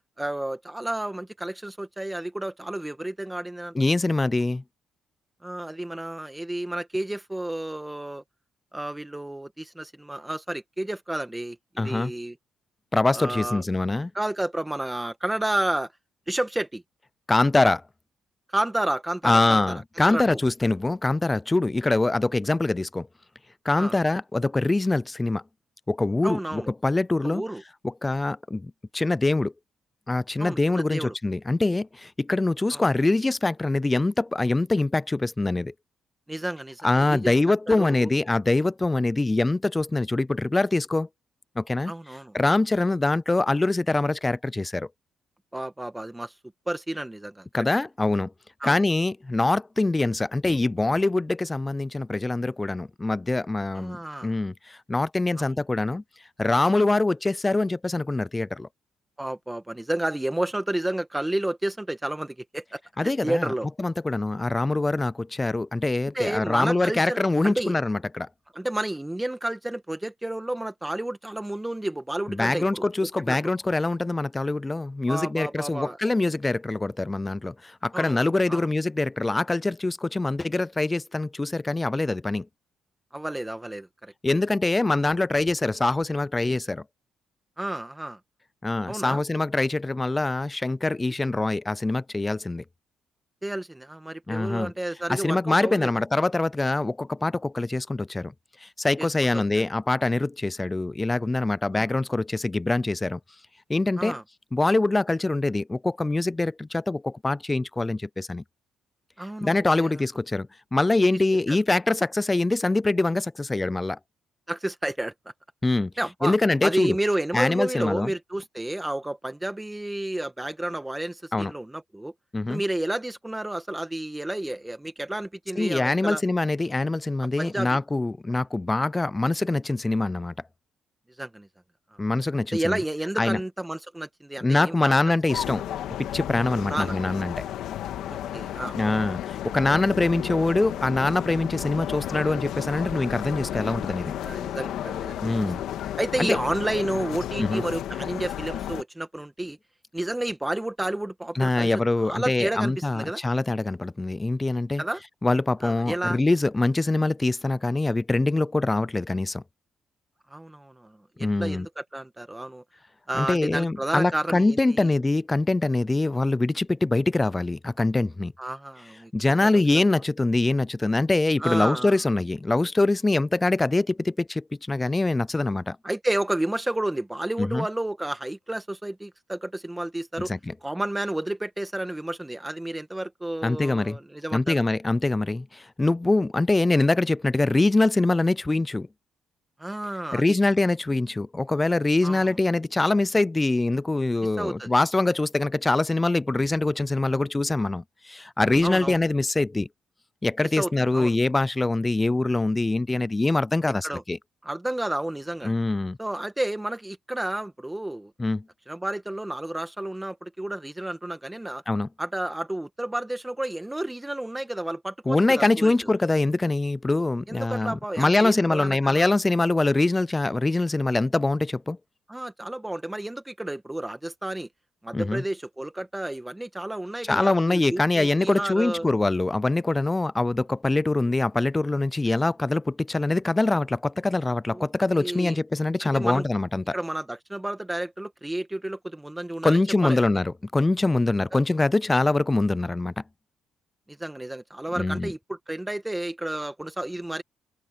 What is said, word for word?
ఆహ్, చాలా మంచి కలెక్షన్స్ వచ్చాయి. అది కూడా చాలా విపరీతంగా ఆడిందనంటే ఏం సినిమా అది? ఆ! అది మన ఏది మన 'కేజీఎఫ్' ఆహ్, వీళ్ళు తీసిన సినిమా ఆ! సారీ 'కేజీఎఫ్' కాదండి. ఇది ఆహా! 'ప్రభాస్' తోటి చేసిన ఆహ్, సినిమానా? కాదు కాదు. ప్ర మన కన్నడ 'రిషబ్ శెట్టి.' 'కాంతార.' 'కాంతార', ఆ! 'కాంతార', 'కాంతార', 'కాంతార' 'కాంతార' టూ. చూస్తే నువ్వు 'కాంతార' చూడు ఇక్కడ వ అదొక ఎగ్జాంపుల్‌గా తీసుకో. ఆ! 'కాంతార' అదొక రీజనల్ సినిమా. ఒక ఊరు, ఒక అవునవును. ఒక పల్లెటూరులో ఊరు. ఒక చిన్న దేవుడు. ఆ చిన్న అవును. చిన్న దేవుడి దేవుడు. గురించొచ్చింది. అంటే ఇక్కడ నువ్వు చూసుకో ఆ అవును. రిలిజియస్ ఫ్యాక్టర్ అనేది ఎంత ప్ ఎంత ఇంపాక్ట్ చూపిస్తుందనేది. నిజంగా. ఆ నిజంగా. రిలీజియస్ దైవత్వం ఫ్యాక్టరు అనేది, ఆ దైవత్వం అనేది ఎంత చూస్తుందని చూడు. ఇప్పుడు 'ట్రిపుల్ ఆర్' తీసుకో. ఓకేనా? అవునవును. 'రామ్ చరణ్' దాంట్లో 'అల్లూరి సీతారామరాజు' క్యారెక్టర్ చేశారు. అబ్బబ్బబ్బా! అది మా సూపర్ సీన్ అండి నిజంగా. కదా! కరెక్టే. అవును. అవును. కానీ నార్త్ ఇండియన్స్ అంటే ఈ బాలీవుడ్‌కి సంబంధించిన ప్రజలందరూ కూడాను మధ్య మా ఆ! హ్మ్. నార్త్ ఇండియన్స్ అవును. అంతా కూడాను రాములు వారు వచ్చేసారు అని చెప్పేసి అనుకున్నారు థియేటర్‌లో. అబ్బబ్బబ్బా! నిజంగా అది ఎమోషనల్‌తో నిజంగా కన్నీళ్ళు వచ్చేస్తుంటాయి చాలా మందికి అదే గదా! థియేటర్‌లో. మొత్తం అంతా కూడాను. ఆ రాములు వారు నాకొచ్చారు. అంటే అంటే తే మన రాములు వారి కల్చర్ క్యారెక్టర్‌ని అంటే ఊహించుకున్నారనమాట అక్కడ. అంటే మన ఇండియన్ కల్చర్‌ని ప్రొజెక్ట్ చేయడంలో మన టాలీవుడ్ చాలా ముందు ఉంది. బాలీవుడ్ కంటే బ్యాక్‌గ్రౌండ్ ఇప్పుడు స్కోర్ మీరు చూసుకో. చెప్పినట్లు. బ్యాక్‌గ్రౌండ్ స్కోర్ ఎలా ఉంటది మన టాలీవుడ్‌లో? మ్యూజిక్ డైరెక్టర్స్ అబ్బబ్బబ్బా! ఒక్కళ్ళే మ్యూజిక్ డైరెక్టర్‌లు కొడతారు మన దాంట్లో. అక్కడ అవును. నలుగురు, ఐదుగురు అవును. మ్యూజిక్ డైరెక్టర్‌లు. ఆ కల్చర్ తీసుకొచ్చి మన దగ్గర ట్రై చేస్తానికి చూసారు కానీ అవ్వలేదది పని. అవ్వలేదు. అవ్వలేదు. కరెక్ట్. ఎందుకంటే మన దాంట్లో ట్రై చేశారు. 'సాహో' సినిమాకి ట్రై చేశారు. ఆ! ఆ! ఆ! అవునా? 'సాహో' సినిమాకి ట్రై చేయటం వల్ల 'శంకర్ ఈషన్ రాయ్' ఆ సినిమాకి చేయాల్సింది. చేయాల్సిందే. ఆ! మరిప్పుడెవరు ఆహా! అంటే ఆ సరిగ్గా సినిమాకి వర్కౌట్ అవ్వలేదు. మారిపోయిందనమాట. తర్వాత తర్వాతగా ఒక్కొక్క పాట ఒక్కొక్కళ్ళు చేసుకుంటొచ్చారు. 'సైకో సై' చేసుకుంటూ అనుంది. వచ్చారు. ఆ పాట అనిరుద్ చేశాడు. ఇలాగుందనమాట. ఆ! బ్యాక్‌గ్రౌండ్ స్కోర్ వచ్చేసి 'గిబ్రాన్' చేశారు. ఏంటంటే ఆ! బాలీవుడ్‌లో ఆ కల్చర్ ఉండేది. ఒక్కొక్క మ్యూజిక్ డైరెక్టర్ చేత ఒక్కొక్క పాట చేయించుకోవాలని చెప్పేసని. అవును. దాన్ని ఓకే. టాలీవుడ్‌కి ఆ! తీసుకొచ్చారు. మళ్ళా ఏంటి ఈ తీసుకొచ్చారు. ఫ్యాక్టర్ సక్సెస్ అయ్యింది. 'సందీప్ రెడ్డి వంగ' సక్సెస్ అయ్యాడు మళ్ళా. సక్సెస్ అయ్యాడు. హ్మ్. అంటే అబ్బా! ఎందుకనంటే అది చూడు మీరు 'యానిమల్' 'యానిమల్' మూవీలో సినిమాలో మీరు చూస్తే ఆ ఒక పంజాబీ బ్యాక్‌గ్రౌండ్ ఆ వయలెన్స్ అవును. సీన్‌లో ఉన్నప్పుడు హుహు. మీరు ఎలా తీసుకున్నారు? అసలు అది ఎలా ఎ ఎ మీకెట్లా సీ అనిపించింది? ఆ వెనకాల 'యానిమల్' సినిమా అనేది 'యానిమల్' ఆ సినిమాది పంజాబీ నాకు, నాకు బాగా మనసుకు నచ్చిన సినిమా అన్నమాట. నిజంగా. నిజంగా. ఆ! మనసుకు అంటే నచ్చిన ఎలా సినిమా. ఎ ఆయన ఎందుకంత మనసుకు నచ్చింది? అంటే నాకు ఏం మా బాగా నాన్నంటే నచ్చింది? ఇష్టం. పిచ్చి ప్రాణం అనమాట నాకు నాన్న. మా నాన్నంటే. ఓకే. ఆ! ఆ! ఒక నాన్నని ప్రేమించేవోడు, ఆ నాన్న ప్రేమించే సినిమా చూస్తున్నాడు అని చెప్పేసనంటే నువ్వింక అర్థం చేసుకో ఎలా ఉంటదనేది. ఆ! నిజంగా. నిజంగా. నిజంగా. హ్మ్. వాస్తవం. అయితే ఈ అంటే ఆన్‌లైను, ఓటీటీ హుహు. మరియు పాన్ ఇండియా ఫిల్మ్స్ వచ్చినప్పటి నుండి నిజంగా ఈ బాలీవుడ్, టాలీవుడ్ ఆ! పాపులర్ కల్చర్ ఎవరు చాలా అంటే తేడా అంతా కనిపిస్తుంది గదా! చాలా తేడా కనపడుతుంది. ఏంటి అనంటే, కదా! వాళ్ళు ఆ! పాపం ఎలా? రిలీజ్ మంచి సినిమాలు తీస్తున్నా కానీ, అవి ట్రెండింగ్‌లోకి కూడా రావట్లేదు కనీసం. అవునవునవును. ఎట్లా హ్మ్. ఎందుకట్లా అంటారు? అవును. ఆహ్, అంటే అంటే దానికి ప్రధాన అలా కారణం ఏంది? కంటెంట్ అనేది, కంటెంట్ అనేది వాళ్ళు విడిచిపెట్టి బయటికి రావాలి ఆ కంటెంట్‌ని. ఆహా! మీకు జనాలు నిజంగా ఏం నిజంగా నచ్చుతుంది, ఏం నచ్చుతుంది అంటే ఇప్పుడు లవ్ ఆ! స్టోరీస్ ఉన్నాయి. లవ్ స్టోరీస్‌ని ఎంత కాడికి అదే తిప్పి తిప్పి చెప్పించినా గాని నచ్చదనమాట. అయితే ఒక విమర్శ గూడా ఉంది. బాలీవుడ్ హుహు. వాళ్ళు ఒక హై క్లాస్ సొసైటీకి తగ్గట్టు సినిమాలు తీస్తారు. ఎగ్జాక్ట్‌లీ. కామన్ మ్యాన్ వదిలిపెట్టేసారనే విమర్శ ఉంది. అది మీరు ఎంత వరకు అంతేగా మరి. అంతేగా నిజమంటారు? మరి. అంతేగా మరి. నువ్వు అంటే నేను ఇందాకడ చెప్పినట్టుగా రీజనల్ సినిమాలనేవి చూయించు. ఆ! అది. రీజనాలిటీ అనేది చూయించు. ఒకవేళ ఆ! రీజనాలిటీ అనేది చాలా మిస్ అయిద్ది. ఎందుకు మిస్ అవుతది. వాస్తవంగా చూస్తే గనక చాలా సినిమాల్లో ఇప్పుడు రీసెంట్‌గా వచ్చిన సినిమాల్లో కూడా చూసాం మనం. ఆ రీజనాలిటీ అవునవును. అనేది మిస్ అయిద్ది. ఎక్కడ మిస్ అవుతుంది. తీస్తున్నారు? అవును. ఏ భాషలో ఉంది? ఏ ఊర్లో ఉంది? ఏంటి అనేది ఏమి అర్థం ఎక్కడో కాదసలకి. అర్థం గాదు. అవును. నిజంగా. హ్మ్. సో, అయితే మనకి ఇక్కడ ఇప్పుడు హ్మ్. దక్షిణ భారతంలో నాలుగు రాష్ట్రాలు ఉన్నప్పటికి కూడా రీజనల్ అంటున్నాం కానీ, న అవును. అట అటు ఉత్తర భారతదేశంలో కూడా ఎన్నో రీజనల్ ఉన్నాయి కదా! వాళ్ళు పట్టుకోవచ్చు ఉన్నాయి కదా! కానీ సు చూయించుకోరు కదా! ఎందుకని? ఇప్పుడు ఎందుకట్లా ఆహ్, ప అంటే మలయాళం ఏంది ప్రధాన సినిమాలున్నాయి. కారణం? మలయాళం సినిమాలు వాళ్ళు రీజనల్ చా రీజనల్ సినిమాలు ఎంత బావుంటాయి చెప్పు? ఆ! చాలా బావుంటాయి. మరి ఎందుకు ఇక్కడ ఇప్పుడు రాజస్థానీ, హుహు. మధ్యప్రదేశ్, కోల్‌కట్టా ఇవన్నీ చాలా ఉన్నాయి కదా! చాలా యు ఉన్నాయి. కానీ యూపీ, అయన్నీ కూడా బీహార్ చూయించుకోరు వాళ్ళు. అవన్నీ కూడాను అదొక పల్లెటూరుంది. ఆ పల్లెటూరులో నుంచి ఎలా కథలు పుట్టించాలనేది కథలు రావట్ల. కొత్త కథలు రావట్ల. కొత్త ఓకే. కథలొచ్చినియి అని చెప్పేసనంటే అంటే చాలా మనం బావుంటదనమాట అంతా. ఇక్కడ మన దక్షిణ భారత డైరెక్టర్‌లు క్రియేటివిటీలో కొద్దిగా ముందంజ ఉన్నారని కొంచెం చెప్పాలయితే. ముందలున్నారు. కొంచెం ముందున్నారు. కదా! కొంచెం కాదు చాలా వరకు ముందున్నారనమాట. నిజంగా. నిజంగా. చాలా వరకు అంటే హ్మ్. ఇప్పుడు ట్రెండ్ అయితే ఇక్కడ కొనసా ఇది మరి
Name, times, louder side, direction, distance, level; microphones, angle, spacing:
voice 1, 0.2-3.7 5.4-8.2 8.7-12.3 13.1-13.6 14.1-15.9 16.3-16.8 18.5-19.8 20.1-20.4 23.8-24.0 26.2-26.7 27.2-27.6 30.4-31.1 32.7-32.8 36.3-37.3 37.7-38.1 41.9-42.4 45.5-46.3 46.7-47.7 48.6-48.8 53.7-54.4 55.4-55.5 59.2-62.8 63.2-63.7 66.1-67.2 67.4-67.7 68.5-72.8 73.3-73.5 75.1-76.0 77.9-78.2 78.5-78.7 83.1-84.1 87.6-88.2 88.9-89.2 93.4-95.9 99.0-99.6 101.7-101.9 104.0-104.2 109.2-109.9 111.5-111.6 114.5-115.1 116.0-116.3 116.6-122.1 122.5-126.2 127.4-127.7 128.3-128.4 131.2-131.5 131.9-132.0 132.5-134.9 136.7-136.9 138.1-138.8 144.2-145.4 146.0-149.6 149.9-153.2 154.8-155.0 155.6-156.2 160.3-162.6 163.1-164.9 168.4-169.1 169.4-169.8 171.4-172.0 175.8-180.3 180.6-184.6 189.6-190.4 192.0-192.3 194.4-194.7 198.6-199.0 200.4-201.2 203.8-204.0 204.4-205.5 206.0-208.1 208.7-211.6 212.0-215.7 217.3-219.0 222.1-224.5 224.8-228.9 234.5-235.4 235.8-236.2 236.7-240.0 241.3-241.4 243.9-247.2, right 1 dB, 10° right, 1.8 m, -31 dB
voice 2, 3.7-4.6 11.8-12.1 12.9-14.1 17.3-17.8 19.2-23.1 23.7-25.4 25.9-27.4 28.0-29.5 30.1-35.7 36.8-41.1 41.6-41.9 42.3-44.9 47.5-48.3 48.6-56.0 56.4-58.7 63.0-63.5 63.8-68.3 72.3-82.5 84.2-86.8 88.6-92.6 94.3-94.7 95.1-98.3 98.6-103.2 103.7-104.2 104.5-108.4 109.4-114.0 115.6-115.9 116.2-117.0 117.3-118.1 121.3-121.5 122.3-122.6 125.6-130.3 132.0-132.8 133.2-133.4 134.4-135.6 136.0-137.4 138.8-144.1 145.2-145.6 146.2-146.4 147.4-147.6 151.4-154.8 155.2-159.4 161.2-161.7 163.1-168.3 169.1-175.8 177.4-177.7 180.2-180.5 183.4-184.0 184.3-188.9 190.1-199.7 200.2-204.2 205.4-206.0 208.2-208.4 211.7-211.9 215.1-221.8 224.9-225.2 227.0-236.8 239.4-243.0 244.8-245.1, left 2 dB, 20° left, 0.4 m, -24 dB
sound 1, 135.3-148.8, left 11 dB, 80° left, 1.9 m, -33 dB
cardioid pair, 90°, 0 cm